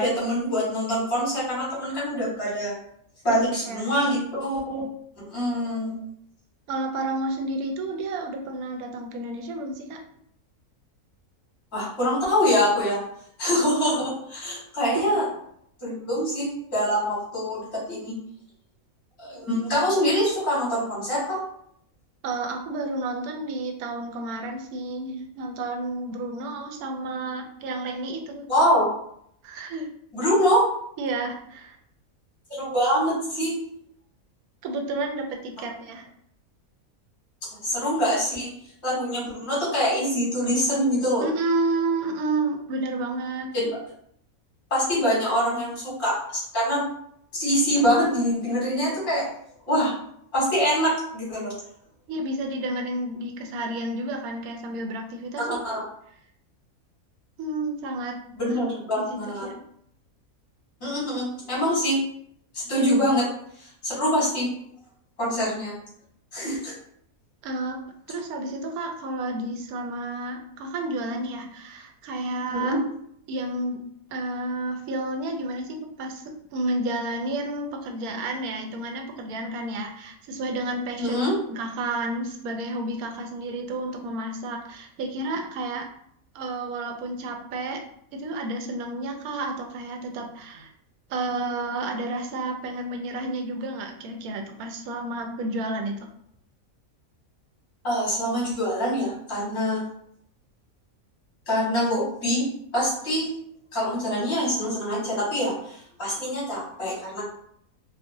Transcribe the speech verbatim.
ada temen buat nonton konser karena temen kan udah pada balik semua gitu. Mm. Kalau Paramore sendiri itu dia udah pernah datang ke Indonesia belum sih Kak? Wah kurang tahu ya aku ya. Kayaknya belum sih dalam waktu dekat ini. Hmm, kamu sendiri suka nonton konser Kak? Uh, aku baru nonton di tahun kemarin sih, nonton Bruno sama yang Lenny itu. Wow, Bruno? Iya. Seru banget sih. Kebetulan dapet tiketnya. Seru nggak sih? Lagunya Bruno tuh kayak easy to listen gitu loh. Mm-mm, bener banget. Jadi, pasti banyak orang yang suka karena easy banget dengerinnya tuh kayak wah pasti enak gitu loh. Iya bisa didengerin di keseharian juga kan kayak sambil beraktivitas. Uh-huh. Hmm, sangat benar banget. Mm-hmm. Emang sih setuju banget. Seru pasti konsernya. uh, terus habis itu Kak kalau di selama Kak kan jualan ya kayak hmm. yang uh, feel-nya gimana sih pas ngejalanin pekerjaan ya, hitungannya pekerjaan kan ya, sesuai dengan passion hmm. Kakak sebagai hobi Kakak sendiri itu untuk memasak. Kira-kira kayak uh, walaupun capek itu ada senangnya Kak atau kayak tetap uh, ada rasa pengen menyerahnya juga nggak kira-kira tuh pas selama penjualan itu? Uh, selama jualan ya karena karena hobi pasti kalau jalannya ya seneng-seneng aja, tapi ya pastinya capek karena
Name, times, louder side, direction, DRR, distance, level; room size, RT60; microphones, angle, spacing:
voice 1, 0.0-2.8 3.2-4.9 5.2-5.9 11.7-13.0 13.4-15.3 15.8-18.2 19.2-21.4 28.5-28.8 30.1-30.6 32.5-33.5 37.6-38.5 38.8-41.2 43.5-43.7 44.7-46.8 47.3-49.3 49.7-49.9 50.3-51.5 55.4-55.8 58.4-59.5 60.8-62.0 62.5-63.2 63.6-64.5 65.2-65.7 66.3-66.7 72.5-72.8 81.0-81.3 97.8-99.8 101.5-102.5 102.7-103.3 103.7-107.2, equal, 65° left, -7 dB, 2.1 m, -24 dB
voice 2, 3.3-3.9 6.7-10.0 14.9-15.2 22.2-28.5 29.4-29.9 31.0-31.8 34.6-36.1 41.2-43.5 52.1-55.6 57.4-58.6 59.0-59.6 67.4-67.8 68.1-72.8 73.3-85.9 86.3-87.9 88.1-90.7 91.1-96.1, right 2 dB, 90° right, 3 dB, 1.1 m, -31 dB
4.5 x 2.1 x 2.6 m, 0.69 s
omnidirectional pair, 1.5 m